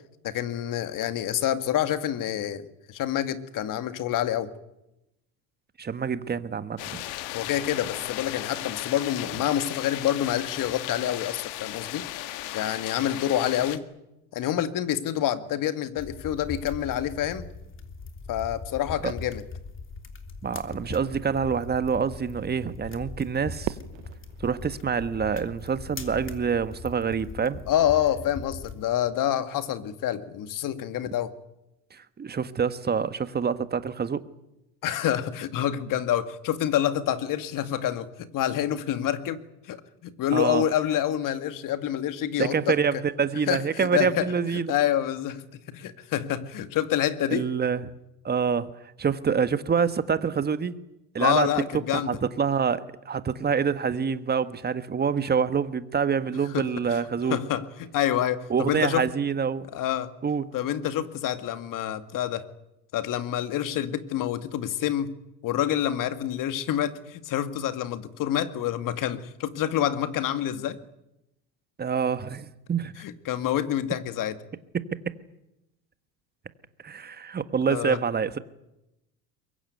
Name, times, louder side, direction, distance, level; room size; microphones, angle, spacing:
voice 1, 0.2-4.5 7.3-12.1 12.5-13.8 14.3-17.5 18.3-19.4 27.7-31.3 34.8-39.4 39.7-42.8 43.5-44.3 44.7-47.5 51.2-52.2 56.5-57.0 57.3-59.0 59.7-60.1 60.5-62.5 62.9-65.1 65.4-70.8 73.0-74.4 77.7-78.0, left 11 dB, 50° left, 2.1 m, -27 dB
voice 2, 5.8-7.0 19.0-19.1 20.4-23.8 24.4-27.6 31.9-34.3 40.3-40.6 42.4-44.7 47.3-47.9 48.2-48.7 49.0-50.8 51.1-51.5 51.9-57.4 58.5-59.7 60.2-60.5 71.8-73.0 74.7-75.1 76.8-78.4, right 6 dB, 25° right, 1.6 m, -26 dB
sound 1, 6.8-13.8, left 15 dB, 65° left, 1.8 m, -36 dB
sound 2, 16.0-28.8, left 3 dB, 30° left, 3.2 m, -41 dB
Fireworks, 23.6-26.0, right 13 dB, 50° right, 1.4 m, -39 dB
23.0 x 22.0 x 9.4 m
hypercardioid pair, 85°, 41 cm